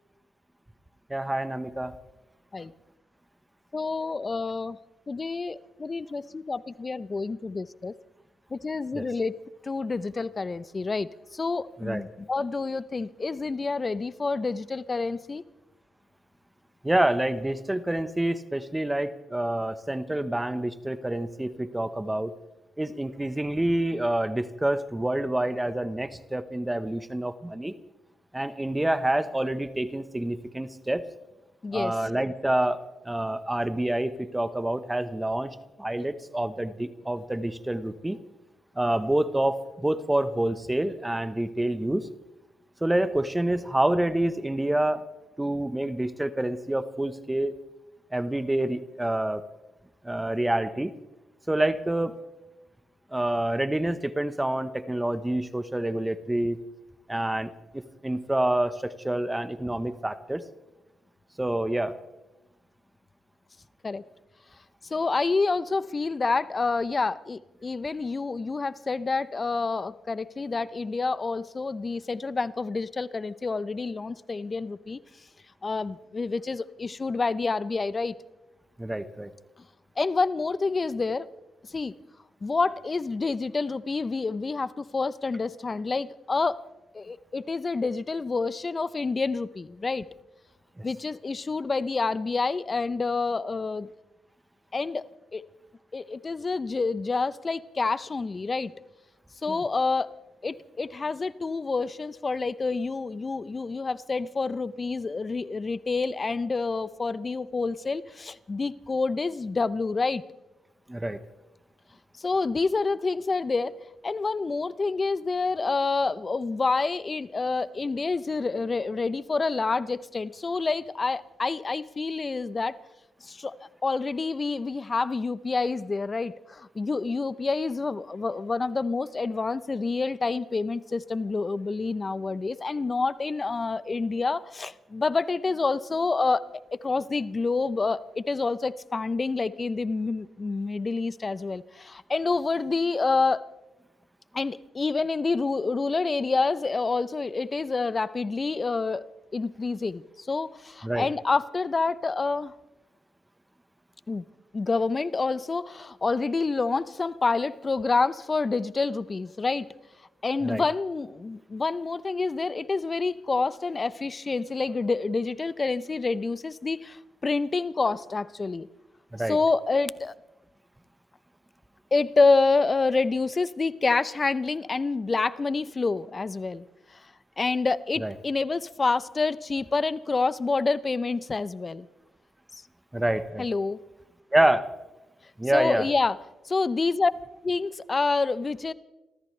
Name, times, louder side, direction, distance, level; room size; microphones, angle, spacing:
voice 1, 1.1-1.9 8.9-9.1 11.8-12.0 16.8-22.3 22.8-27.7 28.3-31.0 31.7-32.8 33.0-38.2 38.8-42.1 42.8-45.0 45.4-47.5 48.1-49.4 50.0-50.9 51.5-52.2 53.1-56.6 57.1-60.4 61.4-61.9 78.8-79.3 90.8-90.9 99.5-99.6 110.9-111.2 150.8-151.1 160.4-160.6 169.1-169.4 178.0-178.1 182.9-183.5 184.3-184.7 185.4-185.9, right 1 dB, 15° right, 1.2 m, -27 dB
voice 2, 3.7-4.8 5.1-7.9 8.5-9.4 9.6-15.4 31.6-31.9 63.8-64.0 64.9-75.0 75.6-78.1 80.0-81.2 81.7-81.9 82.4-86.6 86.9-90.1 90.8-93.9 94.7-95.0 95.3-95.5 95.9-98.7 99.4-100.1 100.4-110.2 112.2-113.7 114.0-122.7 123.3-123.5 123.8-136.5 136.8-143.4 144.3-149.0 149.3-152.5 154.1-154.2 154.5-159.7 160.2-168.7 169.3-170.1 171.9-176.6 177.4-181.9 183.4-183.8 185.5-186.2 186.5-187.1 187.4-188.7, left 4 dB, 35° left, 0.8 m, -28 dB
29.5 x 14.0 x 3.4 m
supercardioid pair, 60°, 0 cm